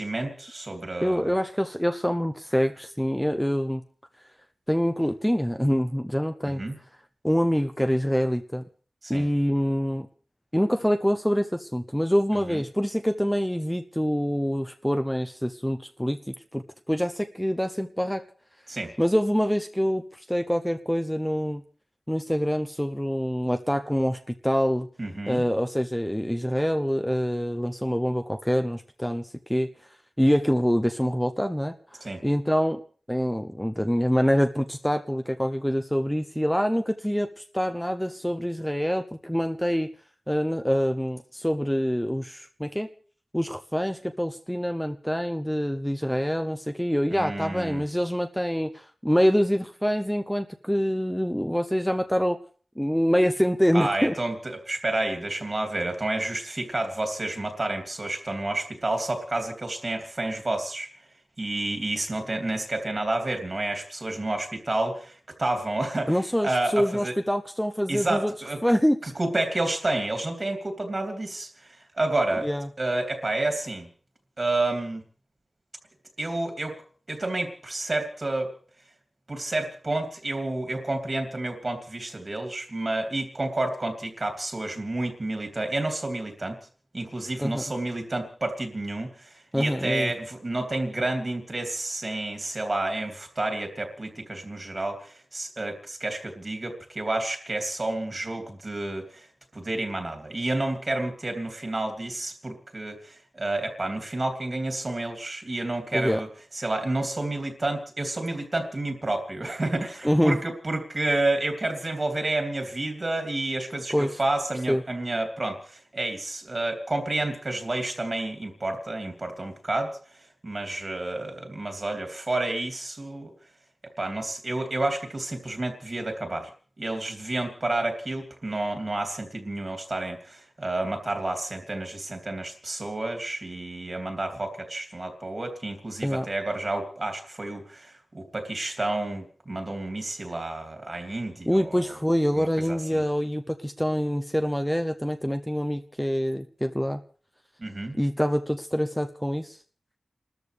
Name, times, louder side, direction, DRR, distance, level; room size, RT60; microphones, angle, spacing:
voice 1, 0.0-1.3 6.4-6.7 9.0-9.3 12.5-12.6 18.7-18.9 25.0-25.4 32.0-32.2 47.1-47.8 53.7-60.9 61.4-67.1 67.9-68.6 69.2-72.5 72.8-73.9 74.4-75.0 76.2-76.8 77.1-78.5 79.3-86.6 86.9-106.3 106.5-123.3 124.0-126.5 126.8-141.9 142.3-143.0 147.6-148.0, right 2 dB, 45° right, 4 dB, 2.8 m, -30 dB
voice 2, 1.0-3.8 4.7-6.6 7.2-8.6 9.1-10.1 10.5-16.2 16.5-18.2 19.0-21.6 22.1-24.9 25.3-29.7 30.2-32.8 33.1-39.9 40.3-42.9 43.3-52.4 52.8-54.1 66.1-68.3 68.6-69.1 72.4-72.7 87.4-87.6 89.5-90.1 105.9-106.2 110.0-110.4 113.9-114.2 114.7-114.8 136.0-136.3 141.5-147.0 147.9-149.6, equal, 5° left, 6 dB, 0.7 m, -25 dB
30.0 x 13.5 x 3.4 m, 0.43 s
wide cardioid pair, 85°, 0 cm